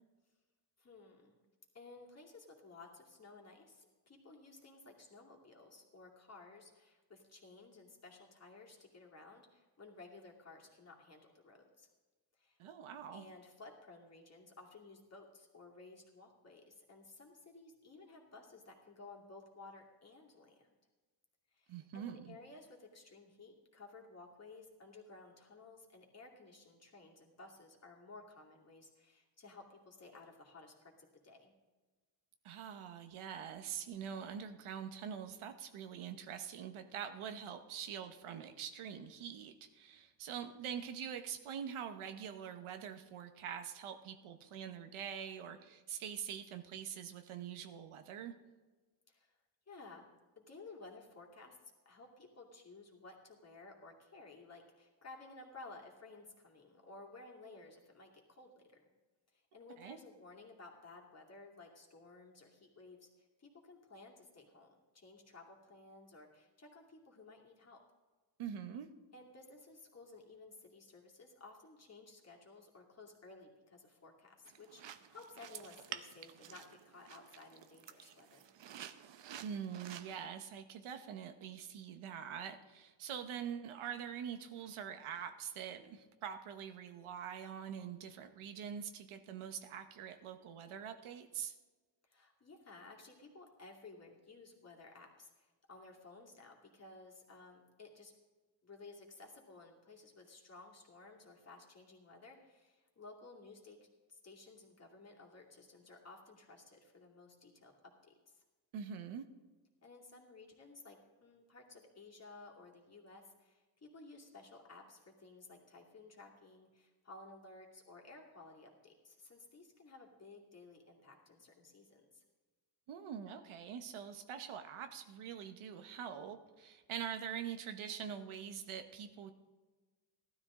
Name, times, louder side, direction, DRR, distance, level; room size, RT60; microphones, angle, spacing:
voice 1, 0.8-1.3 1.7-11.9 12.4-12.6 13.1-20.7 21.5-31.5 49.1-49.4 49.7-50.0 50.4-51.6 51.9-58.9 59.3-67.8 69.1-78.5 84.6-84.7 92.0-98.1 98.6-103.8 104.1-108.4 109.8-122.2, left 3 dB, 30° left, -1 dB, 2.4 m, -56 dB
voice 2, 12.6-13.2 21.7-22.4 32.4-48.3 59.8-60.0 68.4-68.9 79.4-91.5 108.7-109.3 122.9-129.3, right 8 dB, 85° right, 8 dB, 1.1 m, -44 dB
sound 1, 74.4-80.3, right 10 dB, 65° right, 0.8 m, -51 dB
15.5 x 12.5 x 3.7 m, 1.3 s
cardioid pair, 125°, 48 cm